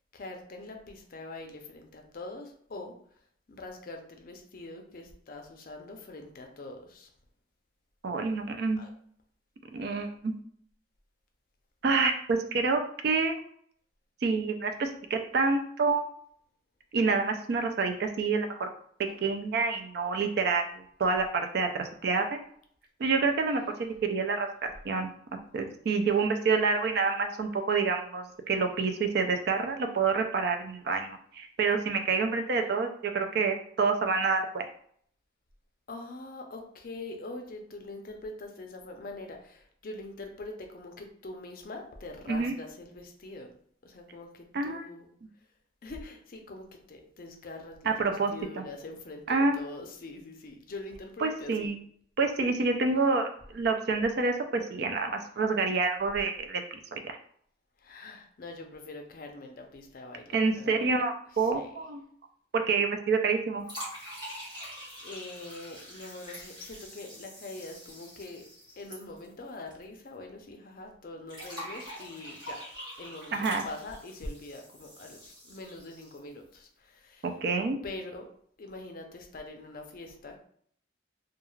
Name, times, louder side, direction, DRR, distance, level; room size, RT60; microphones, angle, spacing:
voice 1, 0.1-2.9 3.5-7.1 8.8-8.9 35.9-43.5 43.8-45.1 45.8-51.7 57.8-60.9 61.3-61.7 64.6-64.8 65.0-68.4 68.8-72.6 73.0-77.3 77.8-78.3 78.6-80.5, left 2 dB, 45° left, 3 dB, 0.4 m, -43 dB
voice 2, 8.0-8.8 9.7-10.3 11.8-13.4 14.2-16.1 16.9-18.7 19.0-22.4 23.0-25.1 25.5-34.6 42.3-42.5 44.5-44.9 47.8-48.6 49.3-49.6 51.2-51.8 52.2-57.2 60.3-62.0 62.5-63.6 73.3-73.7 77.2-77.8, right 4 dB, 55° right, 5 dB, 0.3 m, -28 dB
sound 1, 63.6-69.8 70.1-70.2 71.3-76.3, equal, 25° right, 1.2 m, -45 dB
2.3 x 2.3 x 3.1 m, 0.62 s
head